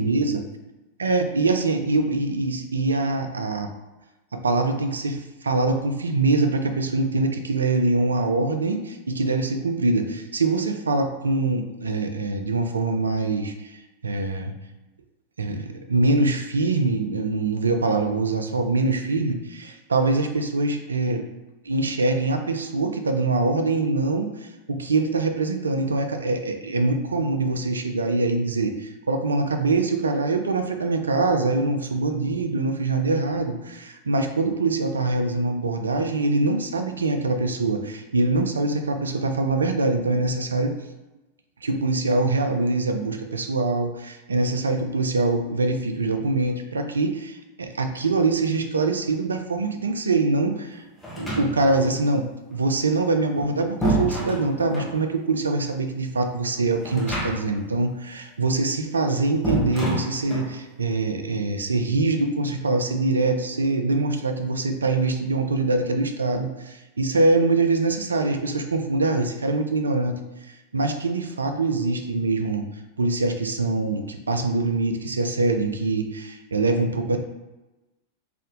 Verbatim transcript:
Beleza. É, e assim, e, e, e e a, a, a palavra tem que ser falada com firmeza para que a pessoa entenda que aquilo é uma ordem e que deve ser cumprida. Se você fala com, é, é, de uma forma mais, é, é, menos firme, eu não veio a palavra, vou usar só menos firme, talvez as pessoas é, enxerguem a pessoa que está dando a ordem e não o que ele está representando. Então é, ca- é, é, é muito comum de você chegar e aí dizer, coloca a mão na cabeça e o cara, "Ah, eu estou na frente da minha casa, eu não sou bandido, eu não fiz nada de errado." Mas quando o policial está realizando uma abordagem, ele não sabe quem é aquela pessoa e ele não sabe se aquela pessoa está falando a verdade. Então é necessário que o policial realize a busca pessoal, é necessário que o policial verifique os documentos para que eh, aquilo ali seja esclarecido da forma que tem que ser, e não o cara diz assim, não, você não vai me abordar porque eu sou cidadão, tá? Mas como é que o policial vai saber que de fato você é o que ele está dizendo? Então, você se fazer entender, você ser, é, é, ser rígido com suas palavras, ser direto, ser, demonstrar que você está investindo em uma autoridade que é do Estado, isso é muitas vezes necessário. As pessoas confundem, ah, esse cara é muito ignorante. Mas que de fato existe mesmo policiais que são, que passam do limite, que se excedem, que eh, levam para o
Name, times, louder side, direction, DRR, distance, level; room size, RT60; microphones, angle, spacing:
voice 1, 0.0-0.4 1.0-3.7 4.3-13.8 14.0-14.5 15.4-21.2 21.6-24.3 24.7-40.8 41.6-50.8 51.2-70.2 70.7-72.6 73.0-77.2, right 3 dB, 75° right, 6 dB, 0.3 m, -24 dB
sound 1, 51.0-51.9 53.1-55.0 56.8-57.7 57.9-58.0 59.4-60.6, right 1 dB, 5° left, 0.9 m, -28 dB
3.4 x 2.6 x 2.5 m, 1.1 s
figure-of-eight pair, 90°, 0 cm